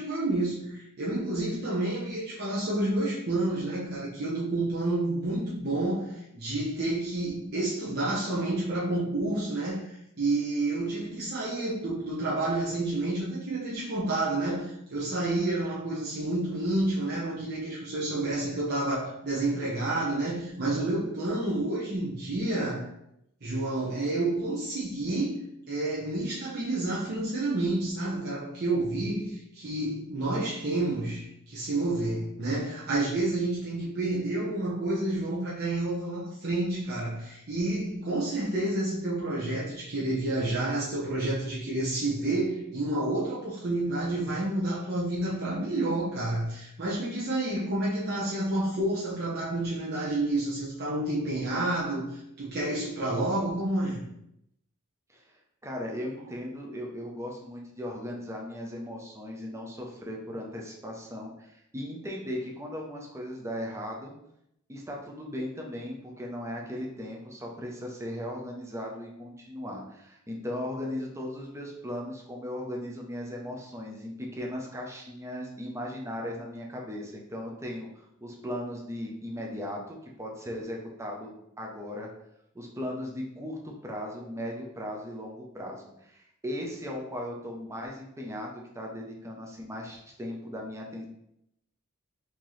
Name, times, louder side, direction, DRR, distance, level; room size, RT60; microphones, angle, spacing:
voice 1, 0.0-22.9 23.4-25.4 25.7-54.1, right 2 dB, 50° right, -7 dB, 0.8 m, -29 dB
voice 2, 55.1-64.1 64.7-82.1 82.5-91.1, left 1 dB, 15° right, -1 dB, 0.6 m, -37 dB
4.3 x 2.8 x 3.1 m, 0.79 s
head